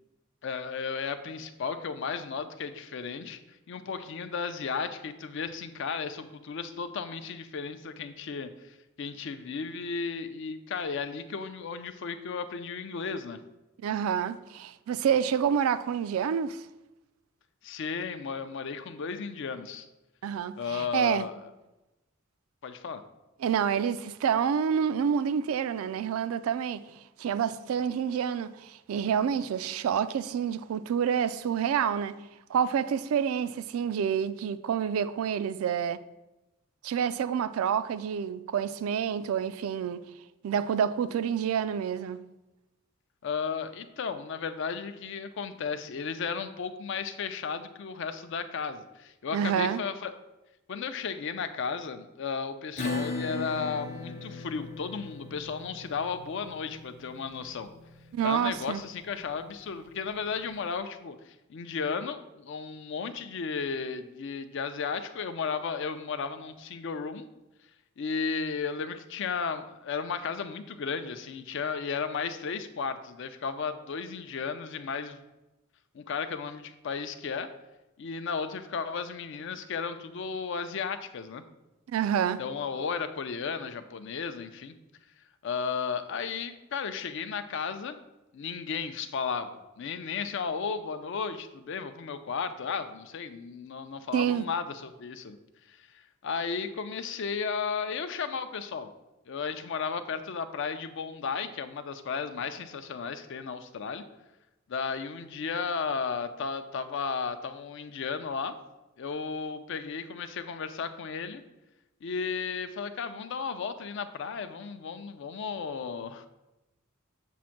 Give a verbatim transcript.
é, é a principal, que eu mais noto que é diferente, e um pouquinho da asiática, e tu vê assim, cara, são culturas totalmente diferentes da que a gente, que a gente vive, e, cara, é ali que eu, onde foi que eu aprendi o inglês, né? Aham. Você chegou a morar com indianos? Sim, morei com dois indianos. Aham. Uh, é. Pode falar. É, não, eles estão no, no mundo inteiro, né? Na Irlanda também. Tinha bastante indiano. E realmente, o choque, assim, de cultura é surreal, né? Qual foi a tua experiência, assim, de, de conviver com eles? É, tivesse alguma troca de conhecimento, enfim, da, da cultura indiana mesmo? Uh, então, na verdade, o que acontece? Eles eram um pouco mais fechados que o resto da casa. Eu acabei... Uhum. Fa- Quando eu cheguei na casa, uh, o pessoal ele era muito frio, todo mundo, o pessoal não se dava boa noite, pra ter uma noção. Nossa. Era um negócio assim que eu achava absurdo, porque na verdade eu morava, tipo, indiano, um monte de, de, de asiático, eu morava, eu morava num single room, e eu lembro que tinha, era uma casa muito grande, assim, tinha, e era mais três quartos, daí ficava dois indianos e mais um cara que eu não lembro de que país que é, e na outra ficavam as meninas que eram tudo asiáticas, né? Uhum. Então, ou era coreana, japonesa, enfim. Uh, aí, cara, eu cheguei na casa, ninguém falava. Nem, nem assim, ó, oh, boa noite, tudo bem, vou pro meu quarto. Ah, não sei, não, não falavam Sim. nada sobre isso. Aí comecei a eu chamar o pessoal. Eu, a gente morava perto da praia de Bondi, que é uma das praias mais sensacionais que tem na Austrália. Daí um dia tá, tava, tava um indiano lá, eu peguei e comecei a conversar com ele e falei, cara, vamos dar uma volta ali na praia, vamos, vamos, vamos,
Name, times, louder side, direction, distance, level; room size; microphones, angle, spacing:
voice 1, 0.4-13.4 17.6-19.9 20.6-21.3 22.6-23.0 43.2-50.1 50.7-57.7 58.2-67.3 68.0-75.3 75.9-77.5 78.0-81.4 82.4-84.7 85.4-88.0 88.3-95.4 95.7-98.9 99.3-104.0 104.7-108.6 109.0-111.4 112.0-116.3, left 5 dB, 60° left, 0.4 m, -34 dB
voice 2, 13.8-16.6 20.2-21.3 23.4-26.8 27.2-32.2 32.5-36.0 36.8-40.0 40.4-42.3 49.3-49.8 58.1-58.8 81.9-82.4 94.1-94.5, right 8 dB, 85° right, 0.3 m, -28 dB
Acoustic guitar / Strum, 52.8-60.0, left 3 dB, 35° left, 0.9 m, -39 dB
7.2 x 2.6 x 5.7 m
head